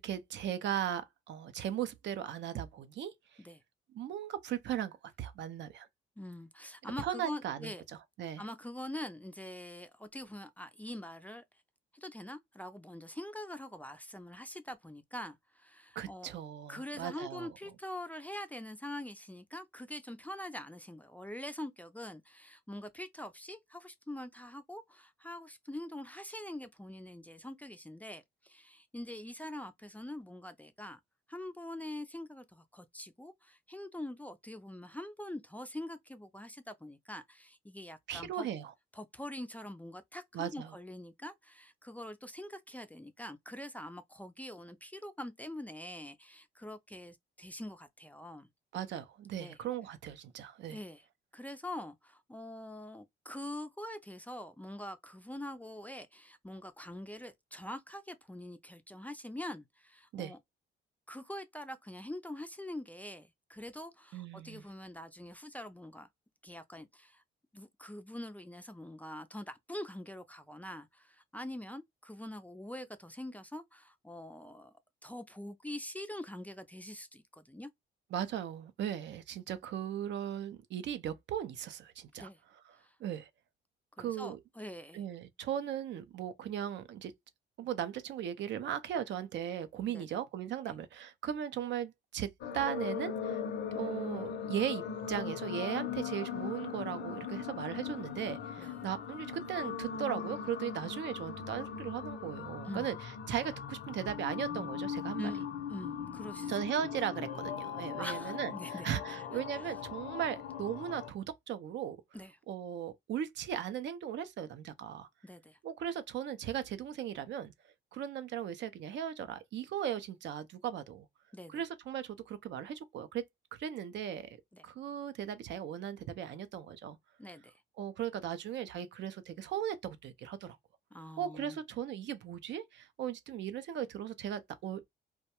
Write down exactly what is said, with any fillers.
이렇게 제가 어 제 모습대로 안 하다 보니 네. 뭔가 불편한 것 같아요, 만나면. 음. 예 아마 그건 편하니까 아는 네. 거죠. 네. 아마 그거는 인제 어떻게 보면 '아 이 말을 해도 되나?'라고 먼저 생각을 하고 말씀을 하시다 보니까 어 그쵸. 그래서 한 번 맞아요. 필터를 해야 되는 상황이시니까 그게 좀 편하지 않으신 거예요. 원래 성격은 뭔가 필터 없이 하고 싶은 말 다 하고 하고 싶은 행동을 하시는 게 본인의 인제 성격이신데 인제 이 사람 앞에서는 뭔가 내가 한 번의 생각을 더 거치고 행동도 어떻게 보면 한 번 더 생각해 보고 하시다 보니까 이게 약간 버 피로해요. 버퍼링처럼 뭔가 탁 한 번 맞아요. 걸리니까 그거를 또 생각해야 되니까 그래서 아마 거기에 오는 피로감 때문에 그렇게 되신 것 같아요. 맞아요. 네. 네. 그런 것 같아요 진짜. 예. 예. 그래서 어 그거에 대해서 뭔가 그분하고의 뭔가 관계를 정확하게 본인이 결정하시면 네. 어 그거에 따라 그냥 행동하시는 게 그래도 어떻게 음. 보면 나중에 후자로 뭔가 이렇게 약간 누 그분으로 인해서 뭔가 더 나쁜 관계로 가거나 아니면 그분하고 오해가 더 생겨서 어 더 보기 싫은 관계가 되실 수도 있거든요. 맞아요. 예. 진짜 그런 일이 몇 번 있었어요 진짜. 네. 예. 그 그래서 예예. 예 저는 뭐 그냥 인제 뭐 남자 친구 얘기를 막 해요 저한테. 네. 고민이죠. 고민 네. 상담을. 그러면 정말 제 딴에는 어 얘 입장에서 얘한테 제일 좋은 거라고 이렇게 해서 말을 해 줬는데 네. 나 아니 그때는 듣더라고요. 그러더니 나중에 저한테 딴소리를 하는 거예요. 음. 그러니까는 자기가 듣고 싶은 대답이 아니었던 거죠 제가 한 말이. 음 음. 그러실 수 저는 있죠. 헤어지라 그랬거든요. 예 아 왜냐면은 네네. 왜냐면 정말 너무나 도덕적으로 네. 어 옳지 않은 행동을 했어요 남자가. 네네. 뭐 그래서 저는 제가 제 동생이라면 "그런 남자랑 왜 사귀냐. 헤어져라." 이거예요 진짜 누가 봐도. 네네. 그래서 정말 저도 그렇게 말을 해 줬고요. 그랬 그랬는데 네. 그 대답이 자기가 원하는 대답이 아니었던 거죠. 네네. 어 그러니까 나중에 자기 그래서 되게 서운했다고 또 얘기를 하더라고요. 어 아. 그래서 저는 '이게 뭐지?' 어 이제 좀 이런 생각이 들어서 제가 딱 어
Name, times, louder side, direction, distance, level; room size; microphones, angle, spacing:
voice 1, 0.0-3.1 3.9-5.9 7.0-7.7 8.2-8.5 16.0-17.5 38.1-38.7 40.3-40.7 48.7-50.8 60.1-60.3 64.1-64.6 78.1-82.3 82.7-83.3 84.0-84.4 84.9-87.1 87.6-92.3 92.5-93.4 93.7-105.3 106.5-112.0 112.5-115.1 115.6-117.5 117.9-121.1 121.5-123.2 123.5-124.4 124.6-127.0 127.8-130.6 131.2-134.8, right 9 dB, 65° right, 0.4 m, -37 dB
voice 2, 6.2-7.8 8.4-11.4 11.9-16.3 16.7-31.0 31.3-38.5 38.9-48.5 49.3-49.6 50.7-51.1 51.3-60.4 61.1-66.1 66.4-67.2 67.5-74.7 75.0-77.7 82.2-82.4 82.8-83.0 84.0-85.0 89.9-90.0 90.7-90.8 98.6-98.8 102.6-102.9 105.2-106.5 106.8-106.9 108.0-109.2 109.5-109.7 112.1-112.3 115.2-115.6 121.3-121.6 124.5-124.6 127.2-127.5 130.9-131.6, left 1 dB, 10° left, 0.3 m, -44 dB
sound 1, 92.4-111.1, left 7 dB, 60° left, 0.6 m, -39 dB
2.2 x 2.1 x 2.8 m
cardioid pair, 90°, 20 cm